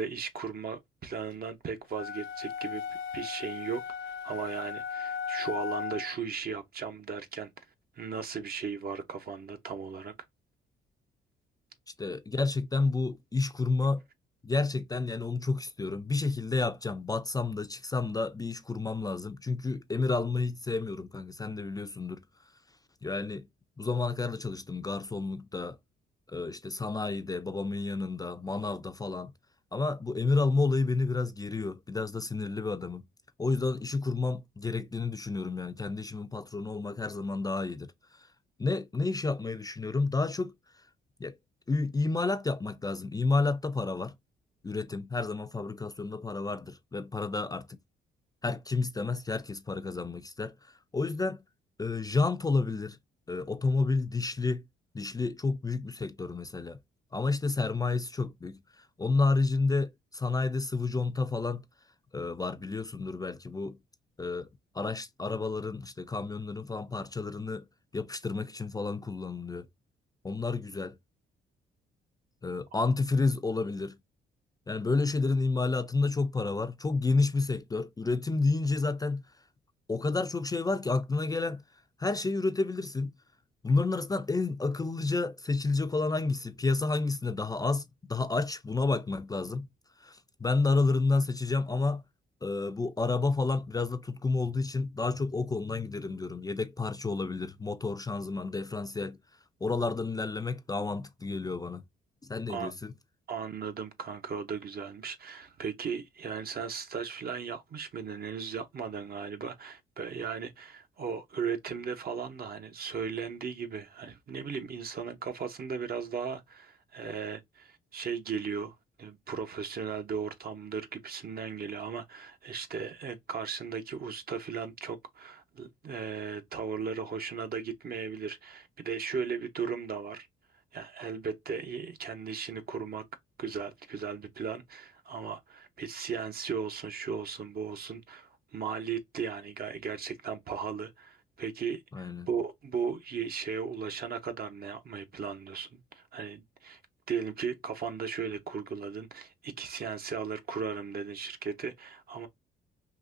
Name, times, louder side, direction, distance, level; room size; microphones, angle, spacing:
voice 1, 0.0-7.5 8.0-10.1 102.5-102.7 103.3-130.3 130.7-133.0 133.4-146.8 147.1-152.3, right 6 dB, 50° right, 0.8 m, -37 dB
sound 1, 1.9-6.2, left 7 dB, 70° left, 0.9 m, -36 dB
voice 2, 12.0-14.0 14.4-22.2 23.0-23.5 23.8-25.8 26.3-29.3 29.7-33.0 33.4-37.9 38.6-40.5 41.2-41.4 41.7-44.1 44.6-47.8 48.4-50.5 50.9-51.4 51.8-53.0 53.3-54.6 54.9-56.8 57.1-58.6 59.0-61.6 62.1-63.8 64.2-64.5 64.7-67.7 67.9-69.7 70.2-71.0 72.4-74.0 74.7-79.2 79.9-81.6 82.0-83.1 83.6-87.8 88.1-89.7 90.0-92.0 92.4-99.2 99.6-101.8 102.3-102.9 141.9-142.3, left 3 dB, 20° left, 0.4 m, -30 dB
3.9 x 2.7 x 2.5 m
cardioid pair, 90°, 20 cm